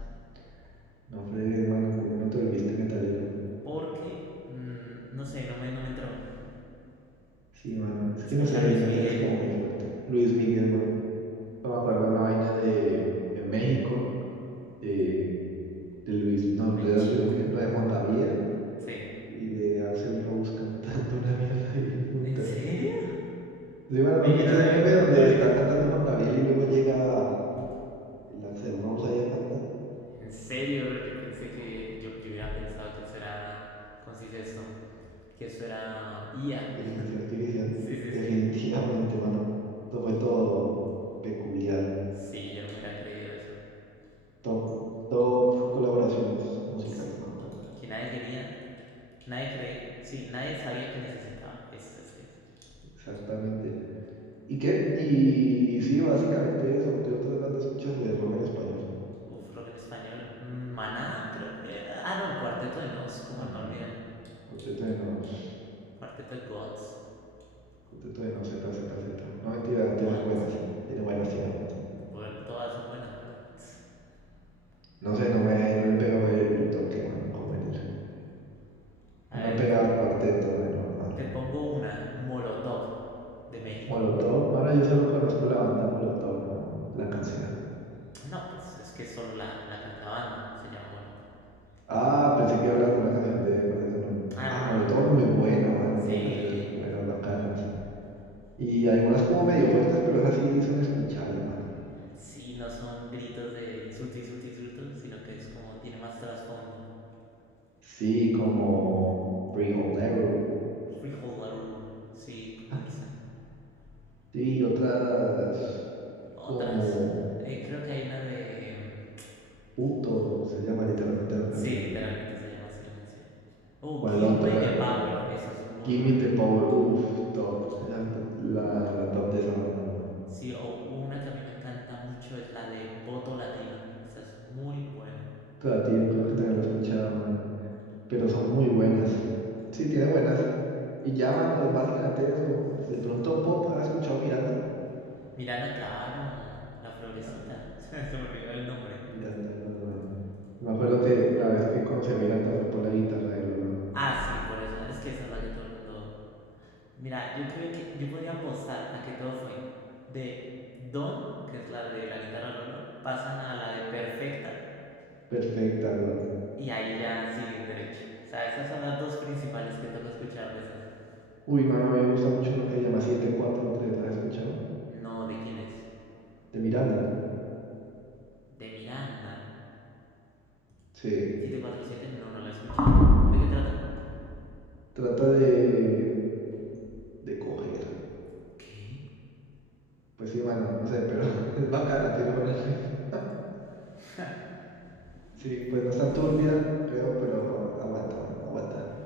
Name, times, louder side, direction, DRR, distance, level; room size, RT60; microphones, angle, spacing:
voice 1, 1.1-3.2 7.6-9.7 10.1-10.9 11.6-14.0 14.8-15.3 16.1-18.4 19.3-22.5 23.9-27.3 28.2-29.6 36.8-37.7 38.1-39.4 39.9-40.7 41.2-41.9 44.4-44.6 45.1-47.5 53.0-53.7 54.5-58.8 63.4-63.8 64.5-65.5 68.0-70.6 70.9-71.7 75.0-77.8 79.3-81.2 83.9-87.5 91.9-97.6 98.6-101.6 107.8-109.2 109.5-110.4 112.7-112.8 114.3-115.8 116.5-117.3 119.8-121.8 124.0-124.8 125.8-130.1 135.6-137.4 138.1-139.2 139.7-140.4 141.0-144.6 147.2-147.4 149.1-150.0 150.6-153.8 165.3-166.2 171.5-174.5 176.5-177.1 180.9-181.3 185.0-186.1 187.2-187.9 190.2-192.8 193.1-193.2 195.4-198.9, right 1 dB, 50° right, -3 dB, 0.8 m, -26 dB
voice 2, 3.7-6.2 8.2-9.3 16.7-17.2 18.9-19.0 22.2-23.1 24.2-25.4 30.2-33.6 34.1-34.7 35.4-36.7 37.0-37.2 37.9-38.3 42.3-43.4 47.8-48.6 49.3-52.0 59.3-63.9 66.0-66.7 70.0-70.2 72.1-73.8 79.3-79.7 81.2-82.8 83.5-83.9 88.2-91.0 94.3-94.9 96.1-96.7 102.3-106.8 111.0-111.8 112.3-113.1 116.4-117.0 117.4-118.9 121.5-123.0 123.8-126.2 130.4-133.8 134.2-135.2 145.4-146.6 146.8-149.0 153.9-156.1 157.0-159.5 160.1-160.4 160.8-161.3 161.5-164.6 166.6-168.0 168.3-170.8 174.9-175.7 178.6-179.4 181.4-183.8 188.6-189.0 194.0-194.4 196.2-196.3, left 1 dB, 10° left, -5 dB, 0.3 m, -34 dB
3.2 x 2.7 x 2.7 m, 2.7 s
hypercardioid pair, 65°, 32 cm